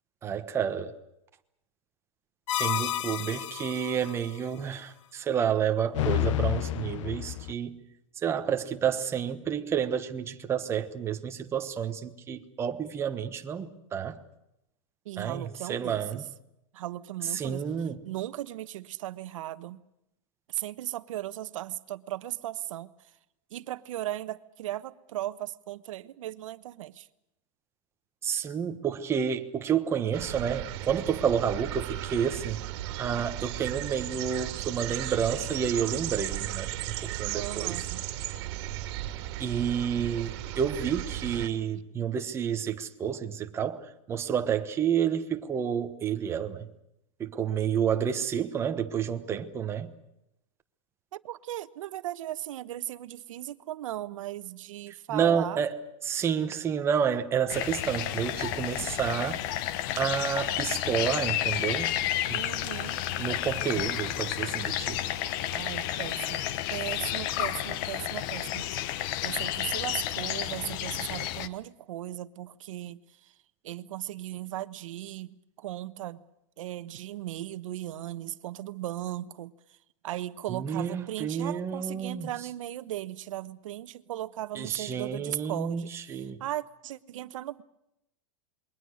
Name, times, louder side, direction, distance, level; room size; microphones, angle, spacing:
voice 1, 0.2-0.9 2.6-7.8 8.2-14.2 15.2-16.2 17.3-18.0 28.2-32.7 33.0-37.9 39.4-46.7 47.2-49.9 54.9-55.8 56.0-59.4 59.9-62.4 63.2-65.0 80.5-82.3 84.5-86.4, right 8 dB, 15° right, 1.3 m, -30 dB
sound 1, 2.5-4.1 5.9-7.5, left 14 dB, 65° left, 0.8 m, -30 dB
voice 2, 15.0-16.2 16.7-17.6 18.0-19.8 20.5-22.9 23.5-27.1 37.3-38.1 51.1-55.6 62.3-63.0 65.5-66.4 66.7-68.9 69.2-73.3 73.6-76.2 76.6-79.8 80.0-87.6, right 14 dB, 70° right, 1.2 m, -37 dB
sound 2, 30.1-41.5, right 14 dB, 45° right, 2.8 m, -35 dB
sound 3, 57.5-71.5, left 12 dB, 40° left, 1.1 m, -31 dB
28.0 x 22.0 x 6.5 m
supercardioid pair, 170°, 17 cm